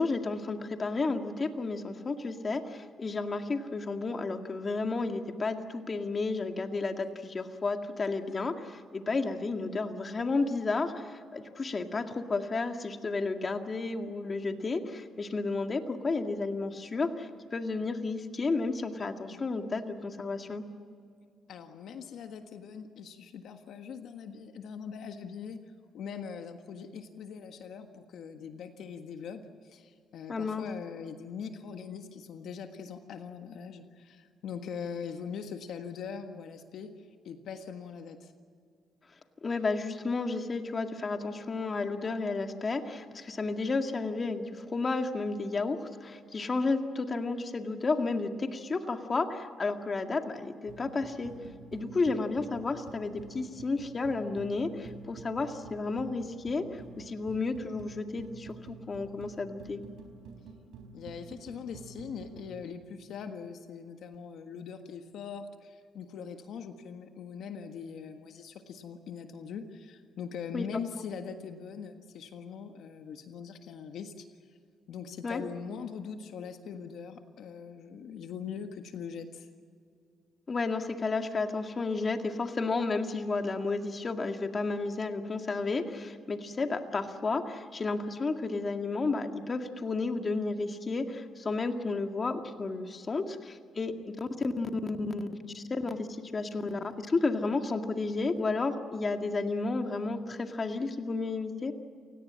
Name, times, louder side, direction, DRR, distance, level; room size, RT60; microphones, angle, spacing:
voice 1, 0.0-20.6 30.3-30.6 39.4-51.3 51.7-59.8 70.5-70.7 70.9-71.0 75.2-75.4 80.5-95.3 95.5-96.8 97.1-101.7, left 3 dB, 35° left, 5 dB, 2.1 m, -32 dB
voice 2, 21.5-25.6 25.9-36.9 37.2-38.3 60.9-74.3 74.9-79.5, left 6 dB, 75° left, 6 dB, 1.6 m, -42 dB
sound 1, 50.7-62.5, right 5 dB, 80° right, 4.7 m, -49 dB
29.0 x 17.5 x 7.6 m, 2.3 s
cardioid pair, 90°, 0 cm